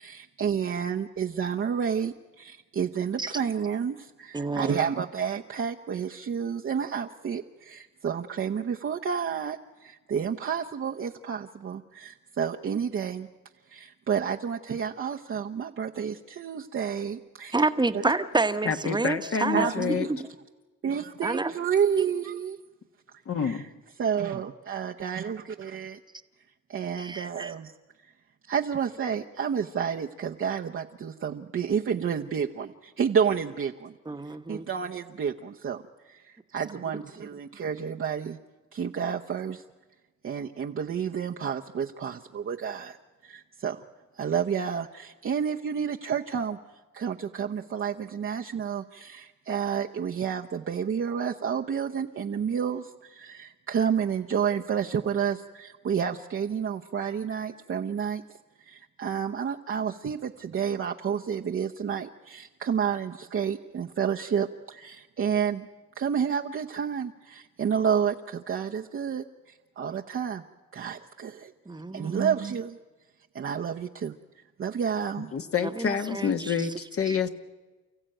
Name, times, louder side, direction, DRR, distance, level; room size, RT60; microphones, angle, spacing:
voice 1, 0.0-13.3 13.7-17.6 17.9-18.0 19.5-20.1 20.8-22.6 23.4-23.6 24.0-26.0 26.7-27.7 28.5-33.9 34.5-38.4 38.7-39.6 40.2-43.0 43.2-43.8 44.1-46.6 46.9-58.2 58.7-65.7 66.0-69.2 69.8-70.4 70.7-71.5 71.9-72.8 73.3-74.1 74.6-75.3, right 7 dB, 45° right, 1 dB, 0.9 m, -30 dB
voice 2, 4.3-4.7 17.5-19.7 21.2-21.5 22.0-22.2 27.0-27.5 34.1-34.7 71.7-72.3 75.6-76.5 77.1-77.2, right 3 dB, 15° right, 9 dB, 1.1 m, -28 dB
voice 3, 18.6-20.1 23.2-23.6 75.2-77.3, left 6 dB, 50° left, 6 dB, 1.4 m, -28 dB
30.0 x 14.5 x 9.0 m, 1.2 s
cardioid pair, 90°, 30 cm